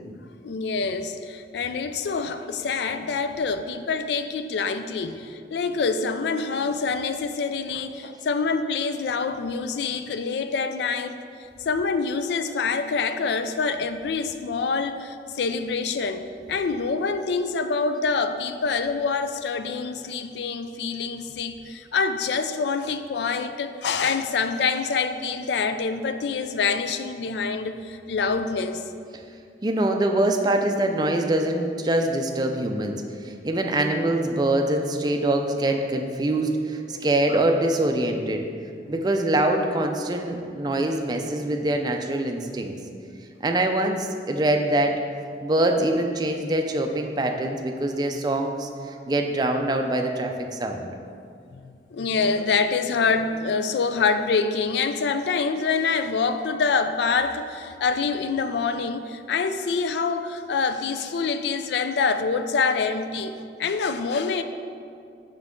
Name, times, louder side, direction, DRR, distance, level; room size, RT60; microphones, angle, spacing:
voice 1, 0.4-11.2 11.6-28.8 36.9-37.0 37.3-37.4 51.5-64.4, left 4 dB, 75° left, 10 dB, 0.4 m, -26 dB
voice 2, 29.6-38.4 38.9-42.7 43.4-45.0 45.4-48.7 49.1-50.9, right 1 dB, 25° right, 3 dB, 0.4 m, -24 dB
5.9 x 5.3 x 3.7 m, 2.4 s
head